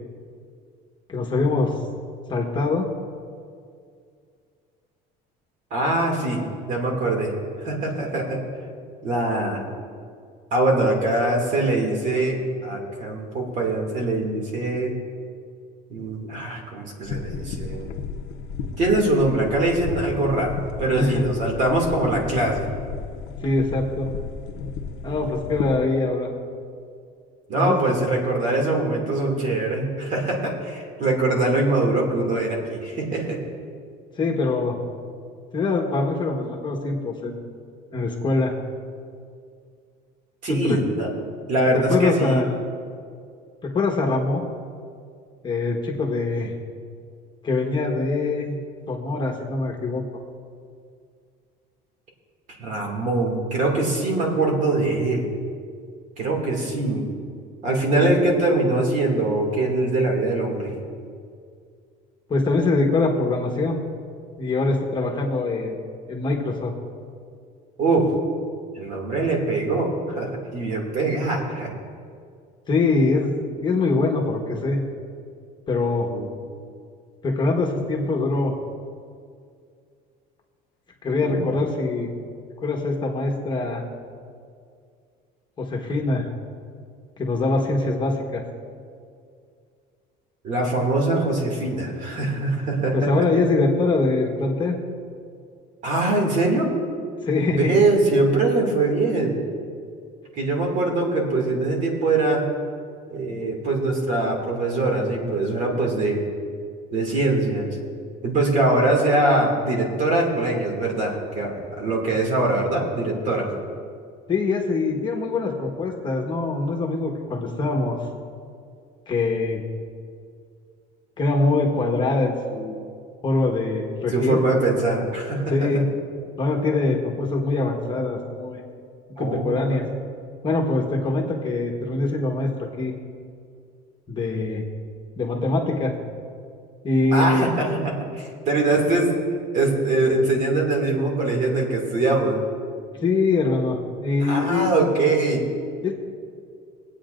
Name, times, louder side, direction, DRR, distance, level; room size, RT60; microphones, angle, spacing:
voice 1, 1.1-1.7 2.3-2.9 20.9-21.2 23.4-24.1 25.0-26.3 27.5-27.8 34.2-34.8 35.5-37.4 37.9-38.5 40.5-40.8 41.7-42.5 43.6-44.4 45.4-46.5 47.4-48.5 48.9-50.0 58.0-58.1 62.3-63.8 64.4-65.7 66.1-66.7 72.7-74.8 75.7-76.1 77.2-78.5 81.0-82.1 82.6-83.8 85.6-86.2 87.2-88.4 92.9-94.8 97.2-97.7 114.3-118.0 119.1-119.6 121.2-122.8 123.2-124.4 125.5-125.8 126.4-128.6 129.2-129.8 130.4-132.9 134.1-134.6 135.2-135.9 136.8-137.5 143.0-144.7 145.8-145.9, left 3 dB, 25° left, 1 dB, 1.2 m, -23 dB
voice 2, 5.7-7.3 7.6-8.4 9.0-9.6 10.5-14.9 15.9-17.9 18.8-20.5 20.8-22.7 25.0-25.2 27.5-33.4 40.4-41.1 41.5-42.4 52.6-55.3 56.2-57.1 57.6-60.7 67.8-68.1 68.7-71.7 76.1-76.3 81.2-81.4 90.4-93.3 95.8-96.7 97.5-99.4 100.4-102.4 103.1-106.2 106.9-107.7 108.2-113.5 124.1-125.8 129.2-129.9 137.1-139.1 139.5-142.4 144.2-145.4, right 2 dB, 45° right, 0 dB, 2.3 m, -23 dB
sound 1, 17.0-25.8, left 5 dB, 80° left, 0.9 m, -33 dB
22.5 x 8.7 x 2.5 m, 2.2 s
cardioid pair, 150°, 18 cm